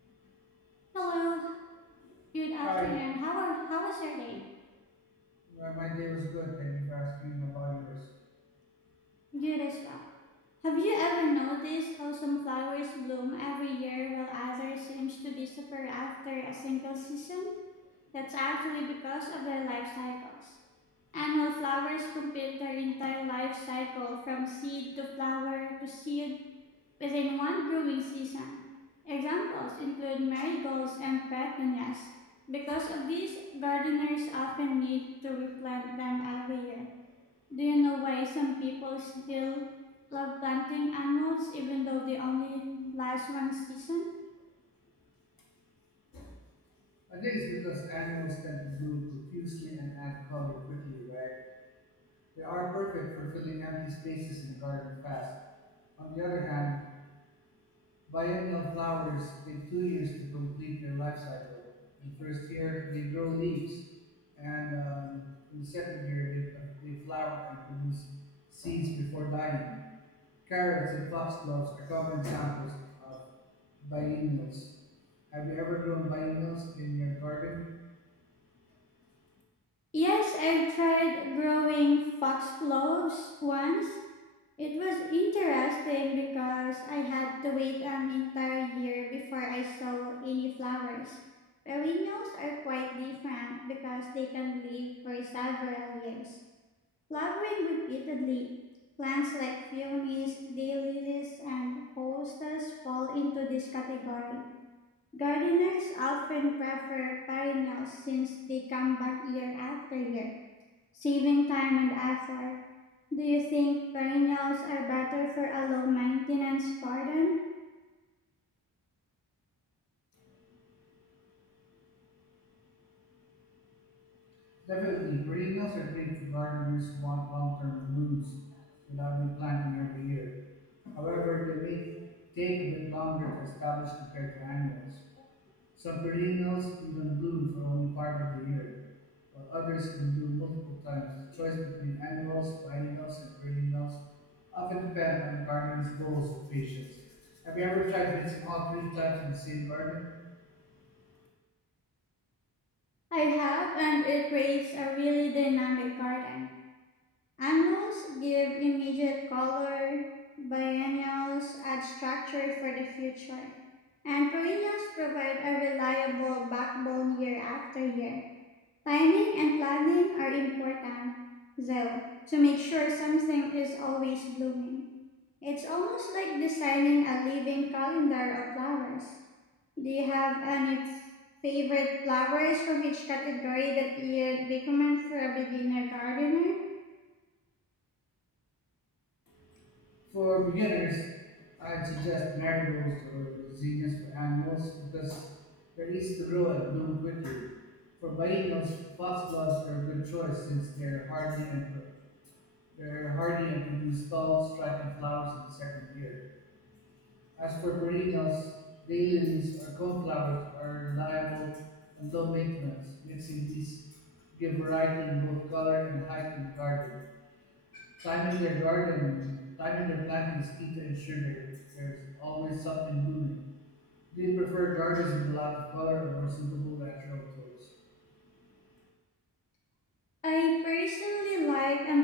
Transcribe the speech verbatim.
Hello. Good Hi, afternoon. How are, how was your day? uh, my day was good. Thank you for asking. How about yours? Good as well. Have you ever noticed how some flowers bloom every year while others seems to disappear after a single season? That's actually because of their life cycles. Annual flowers complete their entire life cycle from seed to flower to seed within one growing season. Examples include marigolds and petunias. Because of this, gardeners often need to replant them every year. Do you know why some people still love planting annuals even though they only last one season? I think it's because animals tend to bloom profusely and add color quickly, right? They are perfect for filling empty spaces in a garden fast. On the other hand, biennial flowers take two years to complete their life cycle. In the first year, they grow leaves, and um, in the second year, they, they flower and produce seeds before dying. Carrots and foxgloves are common examples of biennials. Have you ever grown biennials in your garden? Yes, I've tried growing foxgloves once. It was interesting because I had to wait an entire year before I saw any flowers. Perennials are quite different because they can live for several years. Flowering repeatedly, plants like peonies, daylilies, and hostas fall into this category. Gardeners often prefer perennials since they come back year after year, saving time and effort. Do you think perennials are better for a low maintenance garden? Definitely, perennials are great for gardeners who want long-term blooms without replanting every year. However, they may take a bit longer to establish compared to annuals. Some perennials even bloom for only part of the year, while others can bloom multiple times. The choice between annuals, biennials, and perennials often depend on the gardener's goals and patience. Have you ever tried mixing all three types in the same garden? I have, and it creates a really dynamic garden. Annuals give immediate color, biennials add structure for the future, and perennials provide a reliable backbone year after year. Timing and planning are important, though, to make sure something is always blooming. It's almost like designing a living calendar of flowers. Do you have any f- favorite flowers from each category that you'd recommend for a beginner gardener? For beginners, I'd suggest marigolds or zinnias for annuals because they're easy to grow and bloom quickly. For biennials, foxgloves are a good choice since they're hardy and they're hardy and produce tall, striking flowers in the second year. As for perennials, daylilies or coneflowers are reliable and low maintenance. Mixing these give variety in both color and height in the garden. Timing their garden, timing their planting is key to ensure there, there's always something blooming. Do you prefer gardens with a lot of color or more suitable natural tones? I personally like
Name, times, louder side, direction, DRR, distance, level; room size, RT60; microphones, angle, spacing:
voice 1, 0.9-1.5 2.3-4.4 9.3-10.0 10.6-17.5 18.1-20.3 21.1-26.4 27.0-28.6 29.1-32.1 32.5-36.9 37.5-39.6 40.1-42.6 42.9-44.1 79.9-84.0 84.6-91.2 91.7-96.3 97.1-98.5 99.0-104.4 105.1-110.3 111.0-112.5 113.1-117.4 153.1-156.5 157.4-160.0 160.4-163.5 164.0-168.2 168.9-171.1 171.6-172.0 172.3-174.8 175.4-179.1 179.8-180.8 181.4-186.6 230.2-232.0, left 2 dB, 20° left, -1 dB, 0.3 m, -31 dB
voice 2, 2.6-2.9 4.3-4.4 5.5-7.9 30.4-30.5 42.7-42.9 46.1-46.3 47.1-51.3 52.4-55.3 56.0-56.9 58.1-61.6 62.0-63.8 64.4-65.2 65.5-68.0 68.5-69.8 70.5-72.7 73.0-73.2 73.8-74.7 75.3-77.6 124.6-128.3 128.9-130.3 130.9-132.0 132.3-134.9 135.8-138.7 139.3-144.0 144.5-146.9 147.4-150.1 190.1-191.1 191.6-195.3 195.8-197.4 198.0-201.9 202.7-206.2 207.4-208.5 208.8-211.5 212.0-213.8 214.3-216.9 217.7-221.5 221.7-223.4 224.1-227.5, equal, 55° left, -2 dB, 0.7 m, -33 dB
2.5 x 2.1 x 2.7 m, 1.3 s
cardioid pair, 45°, 42 cm